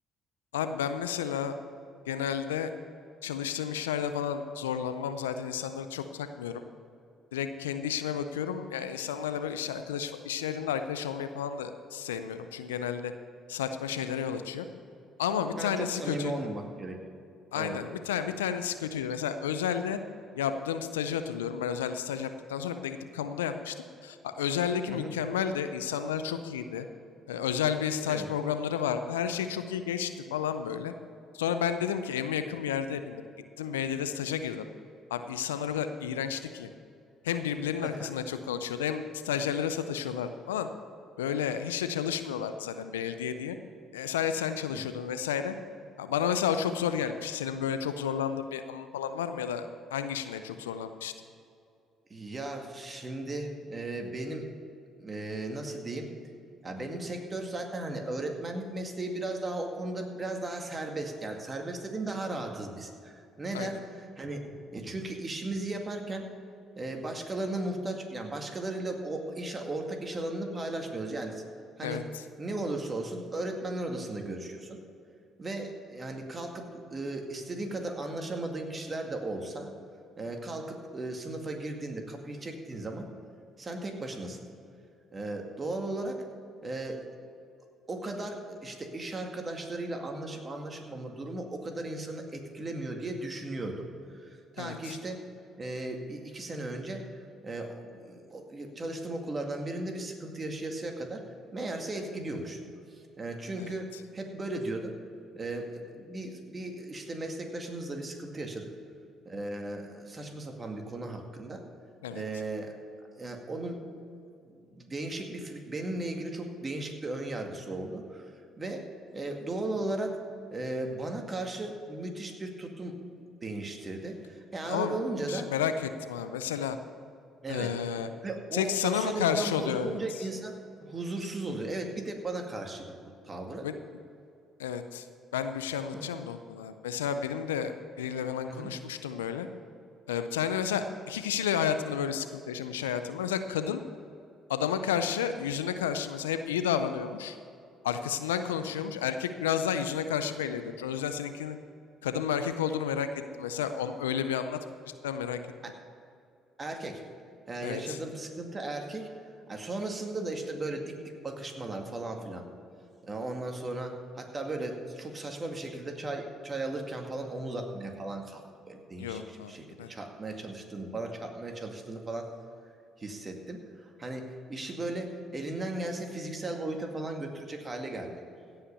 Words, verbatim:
Abi ben mesela genelde çalıştığım işlerde falan zorlanmam. Zaten insanları çok takmıyorum. Direkt kendi işime bakıyorum. Yani insanlarla böyle iş arkadaş, iş yerinde arkadaş olmayı falan da sevmiyorum. Çünkü genelde saçma şeylere yol açıyor. Ama bir Yani çok tanesi samimi kötüydü. olmamak gerekiyor. Aynen. Evet. Bir tane bir tanesi kötüydü. Mesela özelde yaptığım stajı hatırlıyorum. Ben özelde staj yaptıktan sonra bir de gidip kamuda yapmıştım. Ha, özeldeki Hı hı. mükemmeldi. İnsanlar çok iyiydi. Ee, özel bir staj Evet. programları vardı. Her şey çok iyi geçti falan böyle. Sonra ben dedim ki evime yakın bir yerde gittim. Belediyede staja girdim. Abi insanlar o kadar iğrençti ki. Hem birbirlerinin arkasından çok konuşuyordu hem stajyerlere sataşıyorlardı falan. Böyle hiç de çalışmıyorlardı zaten belediye diye. E, sadece sen çalışıyordun vesaire. Ya bana mesela o çok zor gelmiş. Senin böyle çok zorlandığın bir anın falan var mı ya da hangi işinde en çok zorlanmıştın? Ya şimdi e, benim e, nasıl diyeyim? Ya benim sektör zaten hani öğretmenlik mesleği biraz daha o konuda biraz daha serbest. Yani serbest dediğim daha rahatız biz. Neden? Aynen. Hani e, çünkü işimizi yaparken e, başkalarına muhtaç yani başkalarıyla o iş ortak iş alanını paylaşmıyoruz. Yani hani Evet. ne olursa olsun öğretmenler odasında görüşüyorsun. Ve yani kalkıp e, istediğin kadar anlaşamadığın kişiler de olsa e, kalkıp e, sınıfa girdiğinde kapıyı çektiğin zaman sen tek başınasın. E, doğal olarak e, o kadar işte iş arkadaşlarıyla anlaşıp anlaşılmama durumu o kadar insanı etkilemiyor diye düşünüyordum. Ta ki Evet. işte e, bir- iki sene önce e, o- çalıştığım okullardan birinde bir sıkıntı yaşayasıya kadar meğerse etkiliyormuş. E, çünkü Evet. hep böyle diyordum. E, bir, bir işte meslektaşımızla bir sıkıntı yaşadık. E, saçma sapan bir konu hakkında. E, Evet. yani onun değişik bir benimle ilgili çok değişik bir ön yargısı oldu ve e, doğal olarak e, bana karşı müthiş bir tutum değiştirdi. Yani öyle Ama olunca da merak ettim abi. Mesela eee, evet ve tek o sana mı sosyal karşı ortamda oluyor? olunca Evet. insan huzursuz oluyor. Evet bir tek bana karşı tavrı. Ben, evet. Ben bir şey anlatacağım da onunla. Mesela benim de biriyle ben Hı hı. konuşmuştum böyle. Ee, bir tane mesela iki kişiyle hayatımda böyle sıkıntı yaşamış hayatım var. Mesela kadın adama karşı, yüzüne karşı mesela hep iyi davranıyormuş. Arkasından konuşuyormuş. Erkek biraz daha yüzüne karşı belli ediyormuş. O yüzden seninkinin kadın mı erkek olduğunu merak ettim. Mesela on, öyle bir anlat. Cidden merak ettim. Erkek. Yani Evet. yaşadığım sıkıntı erkek. Yani sonrasında da işte böyle dik dik bakışmalar falan filan. Yani ondan sonra hatta böyle çok saçma bir şekilde çay çay alırken falan omuz atmaya falan kalktı. Böyle değişik bir Yok. şekilde Evet. çarpmaya çalıştığını, bana çarpmaya çalıştığını falan hissettim. Hani işi böyle elinden gelse fiziksel boyuta falan götürecek hale geldi.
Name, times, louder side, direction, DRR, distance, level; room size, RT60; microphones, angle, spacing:
voice 1, 0.5-1.6 2.1-2.7 3.2-6.6 7.3-13.1 13.5-14.7 15.2-16.5 17.5-20.0 20.4-23.7 24.0-26.9 27.3-30.9 31.3-33.2 33.6-34.7 35.1-36.7 37.2-40.7 41.2-43.6 43.9-45.5 46.0-51.1 63.5-63.7 71.8-72.0 94.6-95.0 103.6-103.7 112.0-112.2 124.6-125.0 125.3-126.8 127.5-128.1 128.5-130.0 133.6-133.7 134.6-135.1 135.3-139.5 140.1-143.8 144.5-147.4 147.8-151.6 152.0-154.6 155.0-155.4 157.6-158.0 169.0-169.5 169.8-169.9, left 8 dB, 90° left, 10 dB, 0.5 m, -31 dB
voice 2, 15.6-17.0 17.6-17.8 24.9-25.1 28.1-28.3 37.8-38.1 44.7-44.8 52.1-54.5 55.0-56.1 56.6-66.3 66.8-71.4 71.8-72.0 72.4-74.8 75.4-79.7 80.2-83.1 83.6-84.5 85.1-86.2 86.6-87.0 87.9-95.3 95.6-101.2 101.5-102.6 102.9-105.0 105.4-108.7 109.3-111.6 112.1-112.7 113.1-114.0 114.5-118.9 119.1-120.2 120.5-123.0 123.4-125.5 127.4-127.7 128.2-133.7 135.9-136.1 138.5-138.7 155.6-155.8 156.6-157.0 157.5-159.1 159.5-161.0 161.2-162.5 163.0-172.3 173.0-178.2, right 2 dB, 30° right, 3 dB, 2.1 m, -36 dB
16.5 x 5.7 x 6.8 m, 2.5 s
hypercardioid pair, 55°, 0 cm